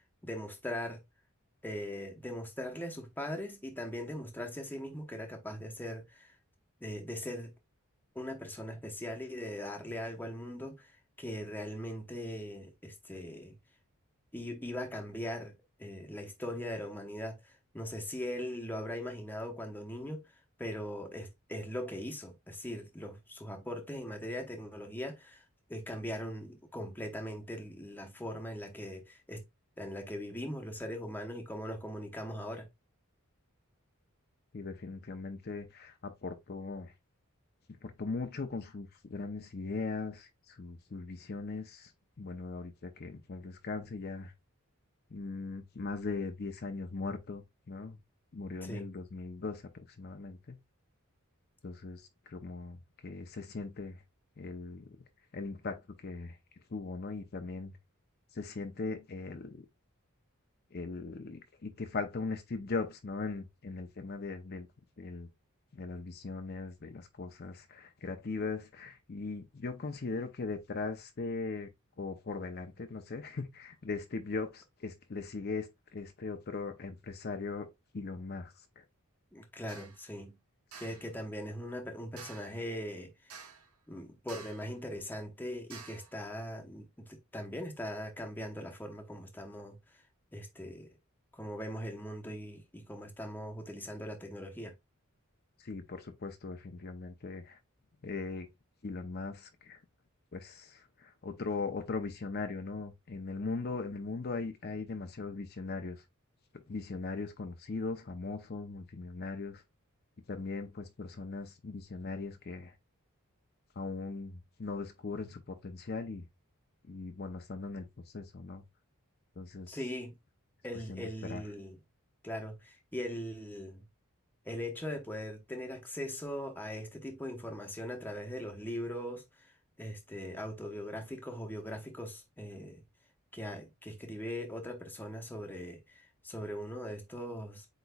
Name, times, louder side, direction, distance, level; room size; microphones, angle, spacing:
voice 1, 0.2-1.0 1.6-6.3 6.8-7.5 8.1-13.6 14.3-15.5 15.8-20.2 20.6-25.4 25.7-29.4 29.8-32.7 48.6-48.9 79.3-80.4 80.8-83.4 83.9-90.0 90.3-90.9 91.3-94.7 119.7-120.1 120.6-121.8 122.2-123.8 124.4-129.5 129.8-132.8 133.3-137.7, equal, 10° left, 0.8 m, -40 dB
voice 2, 34.5-36.9 37.7-41.9 42.2-44.3 45.1-48.0 48.3-50.6 51.6-54.0 54.4-55.0 55.3-56.4 56.7-57.7 58.3-59.7 60.7-64.7 65.0-65.3 65.7-71.7 72.0-77.7 77.9-78.8 95.6-97.6 98.0-98.5 98.8-99.8 100.3-106.0 106.7-109.6 110.3-112.7 113.8-116.3 116.9-118.6 119.4-119.8 120.9-121.4, left 3 dB, 45° left, 0.5 m, -39 dB
sound 1, 79.7-80.0 80.7-81.1 82.2-82.6 83.3-83.7 84.3-84.7 85.7-86.1, right 5 dB, 85° right, 1.4 m, -50 dB
7.9 x 3.0 x 2.2 m
head